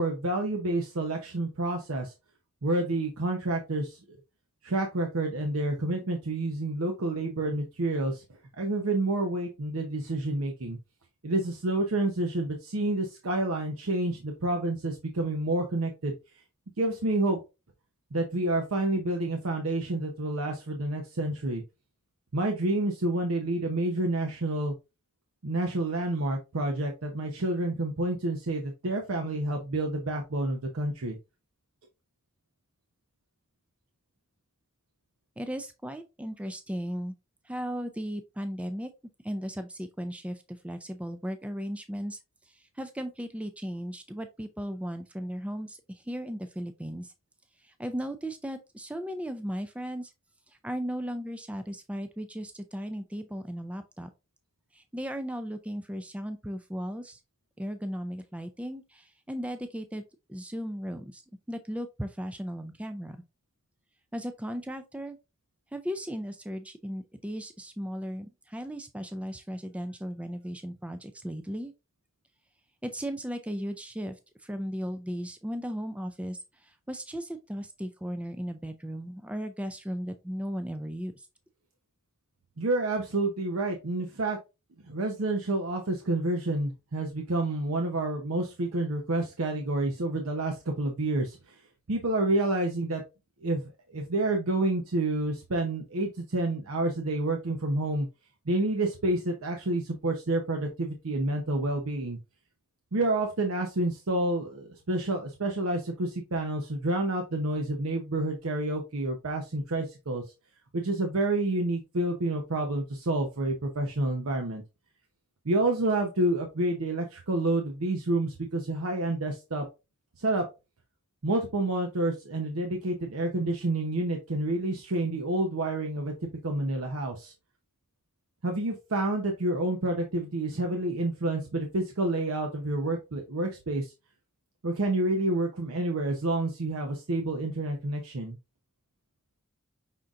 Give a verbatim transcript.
For value-based selection process, where the contractor's track record and their commitment to using local labor and materials are given more weight in the decision making. It is a slow transition, but seeing the skyline change, the provinces becoming more connected, gives me hope that we are finally building a foundation that will last for the next century. My dream is to one day lead a major national national landmark project that my children can point to and say that their family helped build the backbone of the country. It is quite interesting how the pandemic and the subsequent shift to flexible work arrangements have completely changed what people want from their homes here in the Philippines. I've noticed that so many of my friends are no longer satisfied with just a dining table and a laptop. They are now looking for soundproof walls, ergonomic lighting, and dedicated Zoom rooms that look professional on camera. As a contractor, have you seen a surge in these smaller, highly specialized residential renovation projects lately? It seems like a huge shift from the old days when the home office was just a dusty corner in a bedroom or a guest room that no one ever used. You're absolutely right. In fact, residential office conversion has become one of our most frequent request categories over the last couple of years. People are realizing that if if they're going to spend eight to ten hours a day working from home, they need a space that actually supports their productivity and mental well-being. We are often asked to install special specialized acoustic panels to drown out the noise of neighborhood karaoke or passing tricycles, which is a very unique Filipino problem to solve for a professional environment. We also have to upgrade the electrical load of these rooms because a high-end desktop setup, multiple monitors, and a dedicated air conditioning unit can really strain the old wiring of a typical Manila house. Have you found that your own productivity is heavily influenced by the physical layout of your work workspace, or can you really work from anywhere as long as you have a stable internet connection?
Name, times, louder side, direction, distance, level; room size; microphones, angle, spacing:
voice 1, 0.0-2.1 2.6-4.2 4.6-8.2 8.6-10.8 11.2-16.1 16.8-17.4 18.1-21.6 22.3-24.7 25.4-31.2 82.6-84.4 84.9-91.6 91.9-93.0 93.4-93.6 93.9-98.1 98.5-102.2 102.9-110.2 110.7-114.6 115.4-119.7 120.2-120.5 121.2-126.1 126.4-127.3 128.4-133.9 134.6-138.4, right 2 dB, 85° right, 0.8 m, -29 dB
voice 2, 35.4-37.1 37.4-38.9 39.2-42.2 42.4-47.1 47.6-50.1 50.5-54.1 54.7-57.2 57.6-60.0 60.3-61.2 61.5-63.2 64.1-65.2 65.7-71.7 72.8-81.3, equal, 5° right, 0.3 m, -36 dB
5.7 x 3.7 x 2.5 m
head